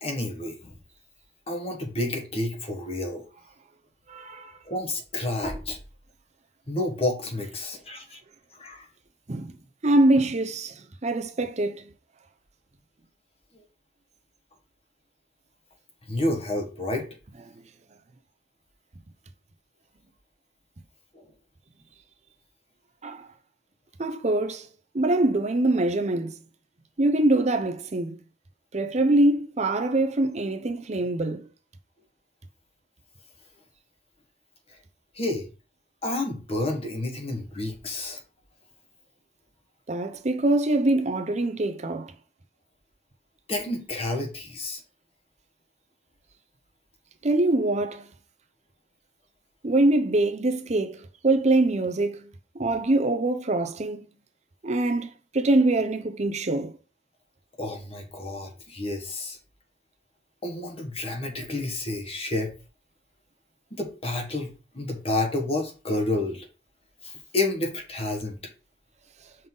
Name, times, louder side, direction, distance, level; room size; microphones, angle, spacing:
voice 1, 0.0-0.7 1.5-3.2 4.7-5.8 6.7-8.2 8.5-8.9 16.1-17.1 21.1-21.3 35.1-35.4 36.0-38.2 43.5-44.8 57.6-59.4 60.4-62.5 63.7-64.5 64.7-66.4 67.0-68.4, left 2 dB, 35° left, 1.5 m, -30 dB
voice 2, 4.1-4.5 9.3-9.5 9.8-11.9 23.0-23.3 24.0-24.7 24.9-26.4 27.0-28.2 28.7-31.5 39.9-42.1 47.2-48.1 49.6-52.3 52.6-54.1 54.6-56.8, right 2 dB, 40° right, 0.7 m, -24 dB
5.4 x 5.4 x 3.9 m
head